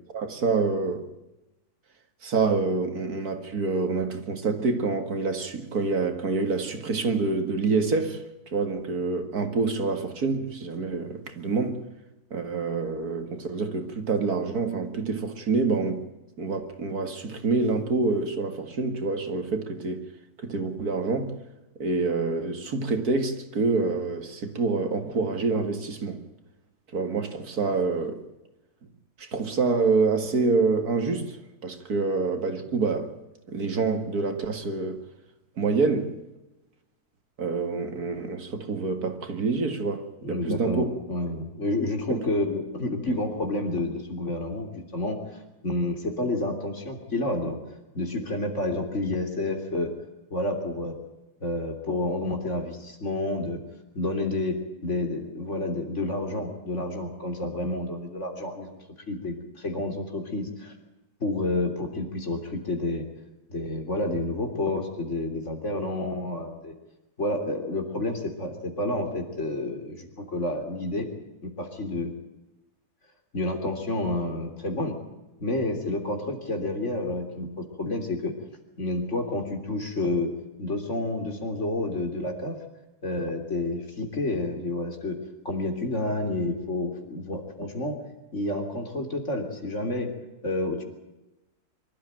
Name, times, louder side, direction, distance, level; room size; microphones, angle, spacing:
voice 1, 0.1-1.1 2.2-8.2 8.5-11.8 12.3-16.0 16.4-20.0 20.4-21.3 21.8-26.2 26.9-28.2 29.2-33.1 33.5-35.0 35.6-36.1 37.4-40.9 42.1-42.2, right 4 dB, 65° right, 2.4 m, -27 dB
voice 2, 40.2-45.2 45.6-47.6 47.9-49.9 50.3-51.0 51.4-53.6 53.9-58.8 59.1-60.7 61.2-63.0 63.5-66.7 67.2-71.1 71.4-72.1 73.3-75.0 75.4-78.3 78.8-80.3 80.6-82.6 83.0-85.2 85.4-88.0 88.3-90.1 90.4-90.8, left 2 dB, 45° left, 3.5 m, -29 dB
24.0 x 13.5 x 8.9 m
omnidirectional pair, 1.7 m